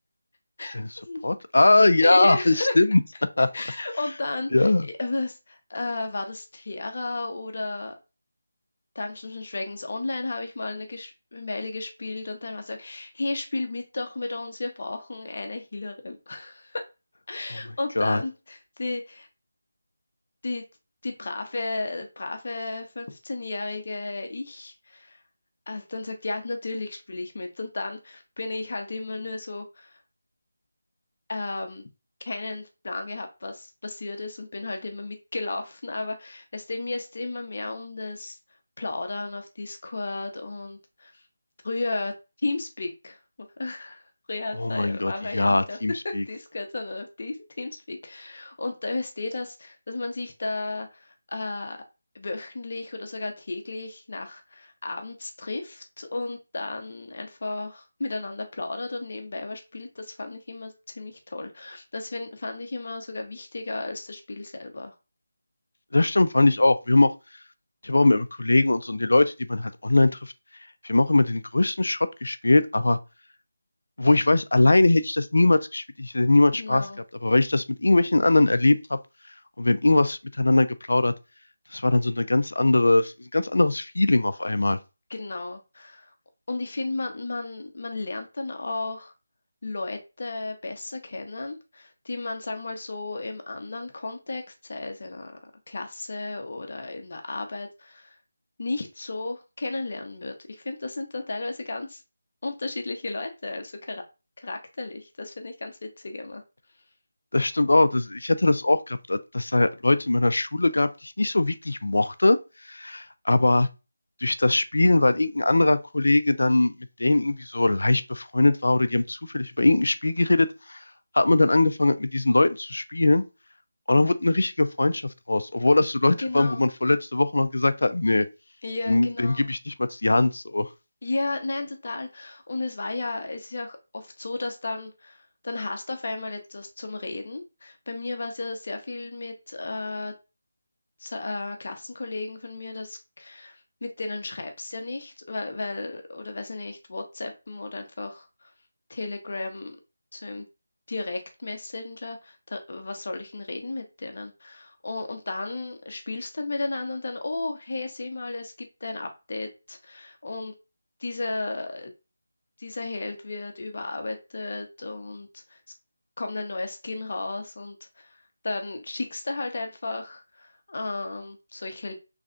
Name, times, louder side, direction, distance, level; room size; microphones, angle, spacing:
voice 1, 0.6-1.2 2.0-2.8 3.5-8.0 8.9-16.8 17.3-19.3 20.4-20.6 21.0-25.2 25.7-29.9 31.3-31.8 32.3-38.4 38.8-41.1 41.6-42.1 42.4-43.2 43.6-44.0 44.3-45.8 46.0-51.8 52.1-64.9 76.6-77.0 85.1-86.1 86.5-89.1 89.6-95.3 95.7-98.1 98.6-102.0 102.4-104.0 104.4-106.4 126.2-126.6 128.6-129.4 131.0-140.1 141.0-148.3 148.9-149.8 150.1-150.4 150.9-160.5 161.0-161.9 162.6-165.6 166.2-168.2 168.4-171.9, left 2 dB, 55° left, 0.7 m, -33 dB
voice 2, 1.2-3.0 3.4-3.5 4.5-4.9 18.0-18.2 44.6-46.2 65.9-67.1 67.8-70.2 70.8-73.0 74.0-76.8 77.2-79.0 79.6-81.1 81.7-84.8 107.3-112.4 112.7-113.7 114.2-116.7 117.0-120.8 121.1-123.2 123.9-125.0 125.3-128.3 128.9-130.7, left 2 dB, 80° left, 0.4 m, -21 dB
3.3 x 2.4 x 3.8 m
figure-of-eight pair, 170°, 0 cm